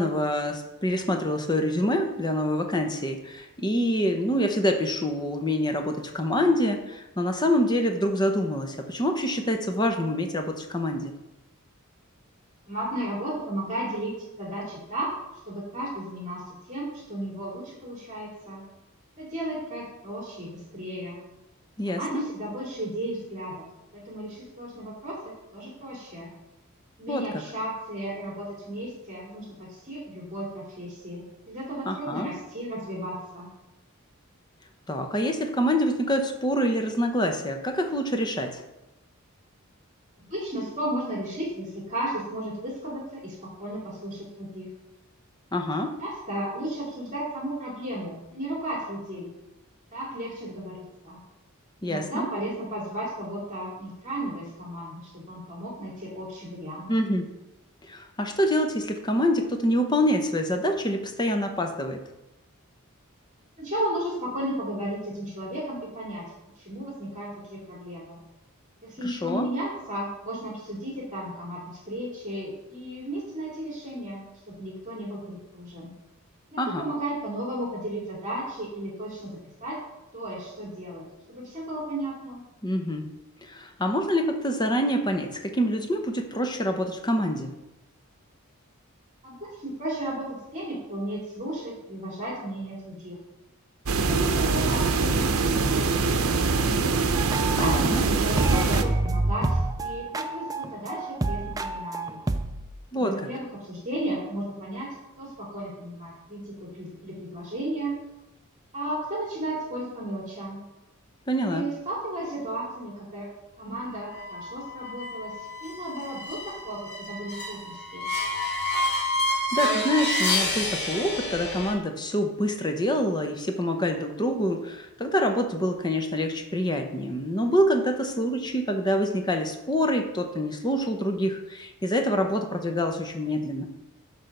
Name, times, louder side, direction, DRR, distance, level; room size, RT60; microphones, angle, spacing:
voice 1, 0.0-11.1 21.8-22.2 27.1-27.3 31.9-32.3 34.9-38.6 45.5-45.9 51.8-52.3 56.9-57.3 57.8-62.0 69.0-69.5 76.6-76.8 82.6-83.0 83.4-87.5 97.6-98.0 102.9-103.3 111.3-111.6 119.3-133.7, equal, 20° left, 5 dB, 0.8 m, -26 dB
voice 2, 12.7-15.1 15.5-16.4 16.7-18.6 19.2-21.2 21.9-23.6 23.9-26.3 27.0-33.5 40.2-44.7 46.0-49.3 49.9-51.2 51.8-56.9 63.6-66.2 66.6-68.2 68.8-75.9 76.5-79.8 80.1-82.4 89.2-90.3 90.5-93.2 94.1-96.9 97.5-102.2 102.9-108.0 108.7-110.6 111.5-113.3 113.6-118.1, right 1 dB, 35° right, -4 dB, 2.6 m, -34 dB
sound 1, 93.9-98.8, right 4 dB, 80° right, 0.7 m, -23 dB
Hip Hop Beat, 97.1-98.1 98.4-102.7, right 2 dB, 15° right, 0.4 m, -28 dB
sound 2, 114.0-121.7, left 1 dB, 50° left, 2.2 m, -29 dB
10.0 x 3.5 x 6.6 m, 0.96 s
head